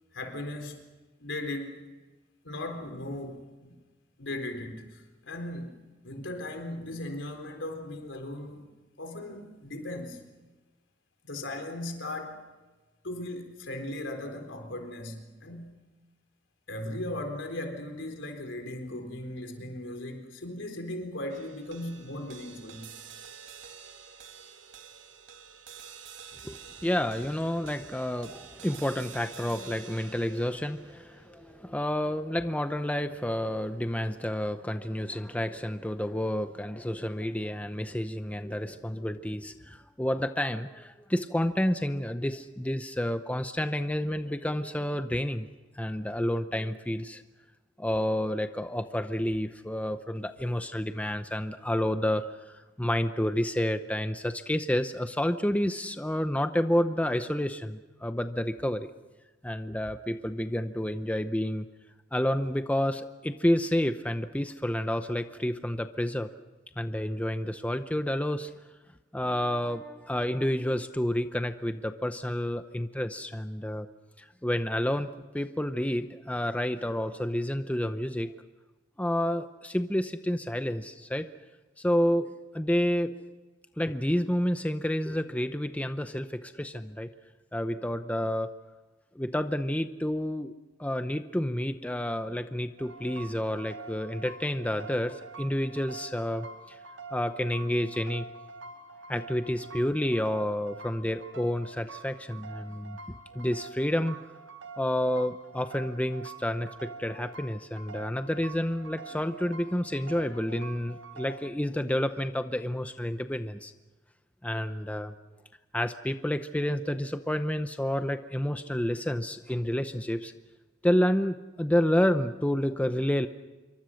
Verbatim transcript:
happiness. They did not know they did it. And with the time, this enjoyment of being alone often depends. The silence start to feel friendly rather than awkwardness. And every ordinary activities like reading, cooking, listening music, simply sitting quietly becomes more meaningful. Yeah, you know, like uh, important factor of like mental exhaustion, uh, like modern life uh, demands the continuous interaction to the work and the social media and messaging and the responsibilities over the time. This contenting uh, this this uh, constant engagement becomes uh, draining, and alone time feels or like uh, offer relief uh, from the emotional demands and allow the mind to reset. In such cases, uh, solitude is uh, not about the isolation uh, but the recovery, and uh, people begin to enjoy being alone because it feels safe and peaceful and also like free from the pressure. And enjoying the solitude allows uh, uh, individuals to reconnect with the personal interests. And uh, when alone, people read, uh, write, or also listen to the music, or simply sit in silence, right? So they like these moments encourages the creativity and the self-expression, right? Uh, without the without the need to uh, need to meet uh, like need to please or like uh, entertain the others. Individuals uh, uh, can engage any activities purely or from their own satisfaction, and this freedom uh, often brings the unexpected happiness. And another reason like solitude becomes enjoyable in like is the development of the emotional independence. And uh, as people experience the disappointments or like emotional lessons in relationships, they learn they learn to like uh, relate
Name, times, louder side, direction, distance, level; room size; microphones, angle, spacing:
voice 1, 0.1-0.8 1.2-1.8 2.4-3.8 4.2-8.6 9.0-10.3 11.2-12.4 13.0-15.8 16.7-22.9, left 1 dB, 75° left, 3.9 m, -37 dB
sound 1, 21.3-33.8, right 7 dB, 90° right, 2.4 m, -49 dB
voice 2, 26.4-45.5 45.7-47.2 47.8-58.9 59.4-61.7 62.1-66.3 66.8-68.5 69.1-73.9 74.2-78.3 79.0-81.3 81.8-82.3 82.5-83.1 83.8-87.1 87.5-88.5 89.1-90.5 90.8-96.8 97.1-98.3 99.1-104.2 104.8-113.7 114.4-115.1 115.7-120.3 120.8-123.3, left 1 dB, 10° left, 0.7 m, -29 dB
sound 2, 92.8-111.5, right 3 dB, 75° right, 1.5 m, -46 dB
26.5 x 24.0 x 6.5 m
head